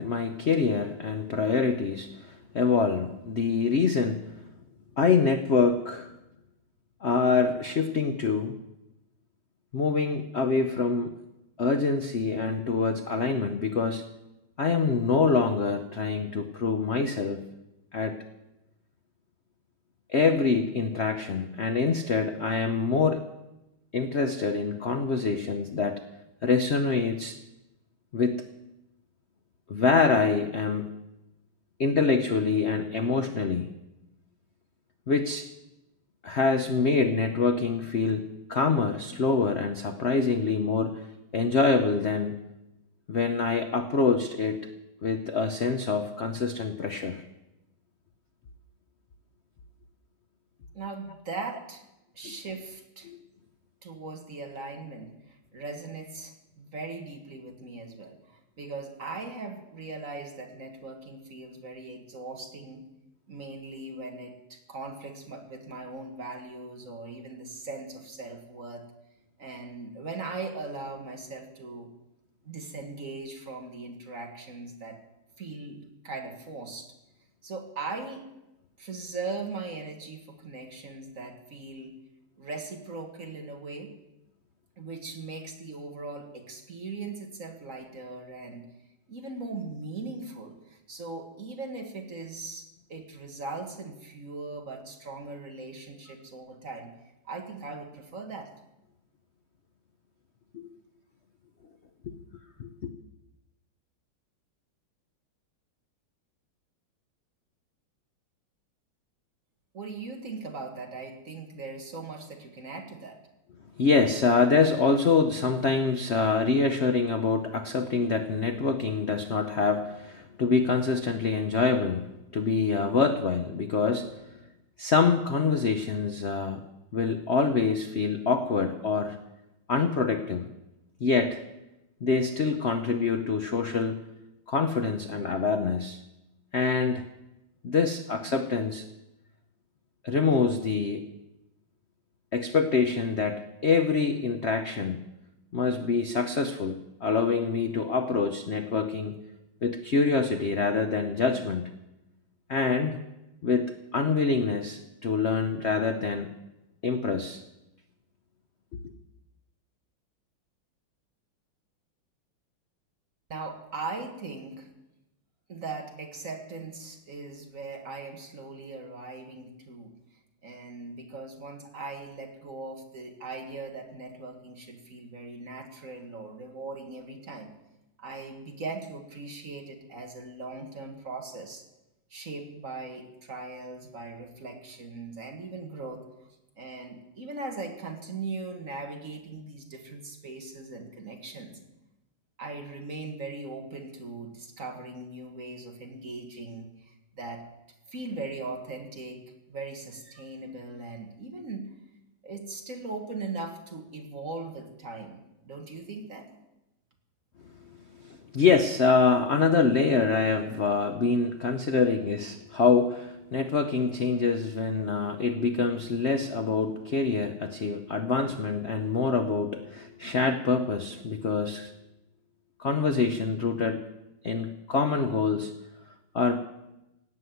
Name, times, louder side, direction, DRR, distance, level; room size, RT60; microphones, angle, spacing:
voice 1, 0.0-4.2 5.0-6.1 7.0-8.6 9.7-11.1 11.6-14.0 14.6-17.4 17.9-18.2 20.1-23.2 23.9-26.0 26.4-27.4 28.1-28.4 29.7-30.9 31.8-33.7 35.1-35.5 36.2-41.0 41.3-42.4 43.1-44.7 45.0-47.2 52.2-52.3 53.0-53.2 100.5-100.7 102.6-102.9 113.8-122.0 122.3-124.1 124.8-126.6 126.9-129.2 129.7-130.5 131.0-131.4 132.0-134.0 134.5-136.0 136.5-137.0 137.6-138.8 140.0-141.0 142.3-145.0 145.5-149.2 149.6-151.6 152.5-153.0 153.4-156.3 156.8-157.4 208.0-221.7 222.6-223.8 224.2-225.5 226.1-226.4, left 5 dB, 70° left, 8 dB, 0.6 m, -25 dB
voice 2, 50.7-51.8 52.1-53.1 53.8-62.8 63.3-68.9 69.4-71.9 72.4-75.0 75.4-76.9 77.4-78.3 78.8-81.9 82.4-83.9 84.8-88.7 89.1-96.9 97.3-98.5 109.7-113.2 163.3-164.7 165.5-169.9 170.4-177.5 178.0-181.7 182.1-186.1 186.6-191.6 192.4-197.5 197.9-201.7 202.2-206.3, right 3 dB, 40° right, 3 dB, 1.9 m, -39 dB
17.0 x 7.9 x 9.3 m, 0.94 s
omnidirectional pair, 2.2 m